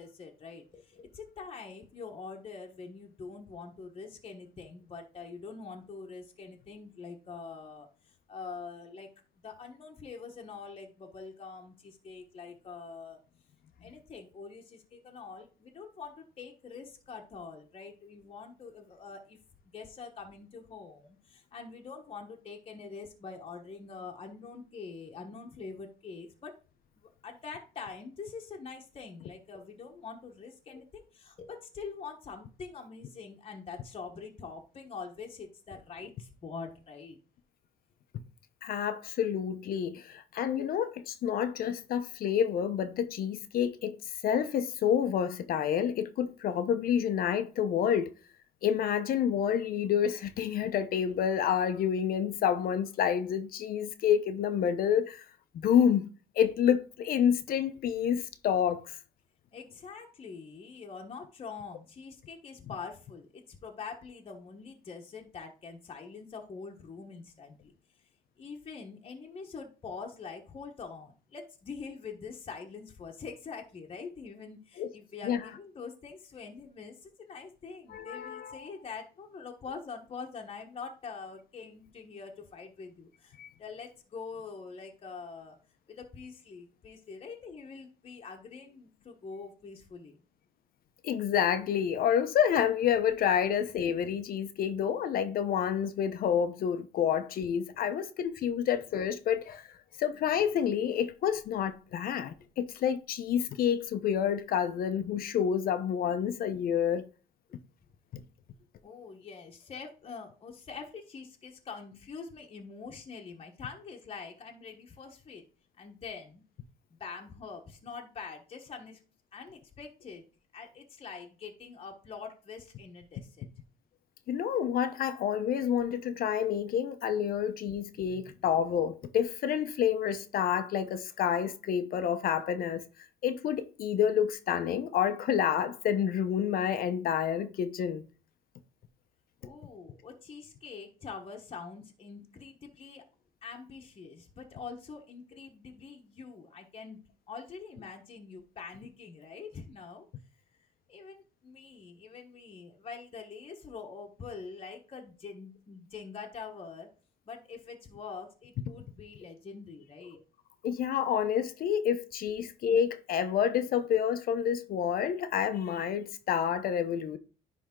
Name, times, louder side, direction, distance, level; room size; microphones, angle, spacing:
voice 1, 0.0-9.1 9.4-13.2 13.8-19.4 19.7-26.6 26.9-37.2 59.5-67.7 68.4-85.6 85.9-90.2 98.4-98.5 102.2-102.5 107.5-107.6 108.8-115.4 115.8-116.4 116.9-119.0 119.3-120.2 120.5-123.5 139.4-143.0 143.4-150.1 150.9-156.9 157.3-160.2, left 5 dB, 35° left, 1.2 m, -45 dB
voice 2, 38.6-48.1 48.6-55.2 55.5-56.1 56.4-59.0 74.8-74.9 75.2-75.4 77.9-78.6 83.4-83.5 91.0-99.7 100.0-107.1 108.1-108.2 124.3-132.8 133.2-138.1 160.6-167.2, left 9 dB, 60° left, 0.7 m, -29 dB
10.0 x 3.4 x 3.7 m
cardioid pair, 110°, 17 cm